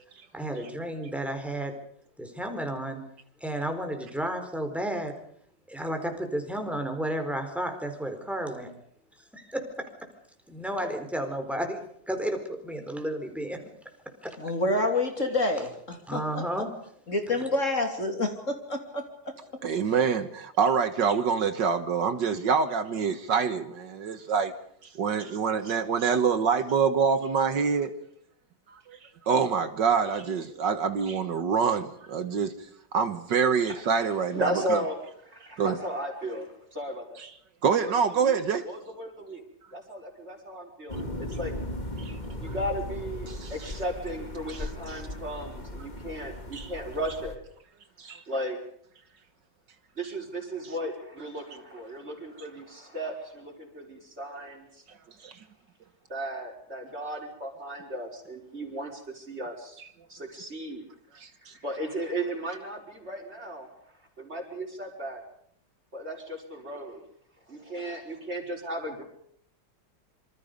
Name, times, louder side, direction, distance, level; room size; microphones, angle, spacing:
voice 1, 0.3-1.7 2.2-3.0 3.4-5.2 5.7-8.7 9.3-9.9 10.5-13.6 14.2-14.4 16.1-16.7, right 1 dB, ahead, 4.4 m, -32 dB
voice 2, 14.4-16.5 17.1-19.1, left 2 dB, 40° left, 3.5 m, -28 dB
voice 3, 19.6-24.5 25.0-27.9 28.9-29.0 29.3-32.5 32.9-34.8 35.6-35.8 37.6-38.6 42.0-42.1 43.3-43.5 44.5-44.6 46.5-46.7 48.0-48.2 55.2-55.3 61.2-61.5, right 6 dB, 70° right, 2.0 m, -26 dB
voice 4, 33.7-35.0 35.2-37.2 37.6-39.4 39.7-41.5 42.4-47.4 48.3-48.6 50.0-54.8 56.1-59.8 60.1-60.8 61.4-63.7 64.2-65.2 65.9-67.0 67.5-69.0, equal, 35° right, 5.6 m, -35 dB
sound 1, 40.9-47.4, left 1 dB, 25° left, 2.1 m, -37 dB
27.0 x 26.0 x 5.3 m
omnidirectional pair, 2.0 m